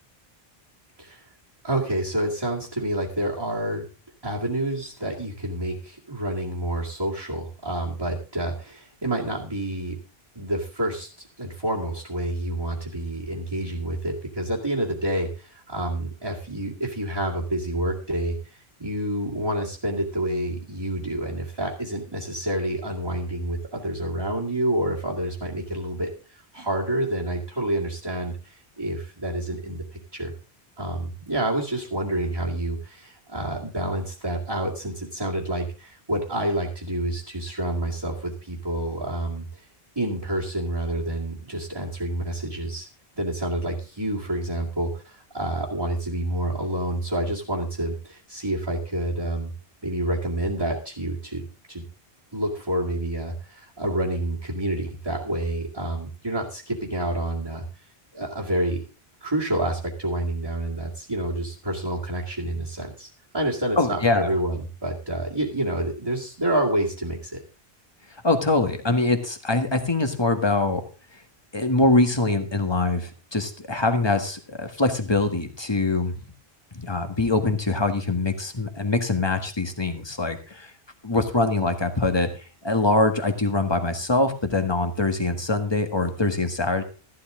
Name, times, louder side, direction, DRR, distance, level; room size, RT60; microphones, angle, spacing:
voice 1, 1.6-3.9 4.2-10.0 10.4-30.3 30.8-39.6 40.0-42.9 43.2-49.5 49.8-51.8 52.3-57.6 58.1-58.8 59.2-63.1 63.3-67.4, right 1 dB, 25° right, -6 dB, 2.3 m, -28 dB
voice 2, 63.8-64.3 68.2-70.8 71.5-76.1 76.7-80.7 81.0-86.8, left 2 dB, 25° left, 7 dB, 1.6 m, -23 dB
14.5 x 11.5 x 3.7 m, 0.33 s
omnidirectional pair, 1.1 m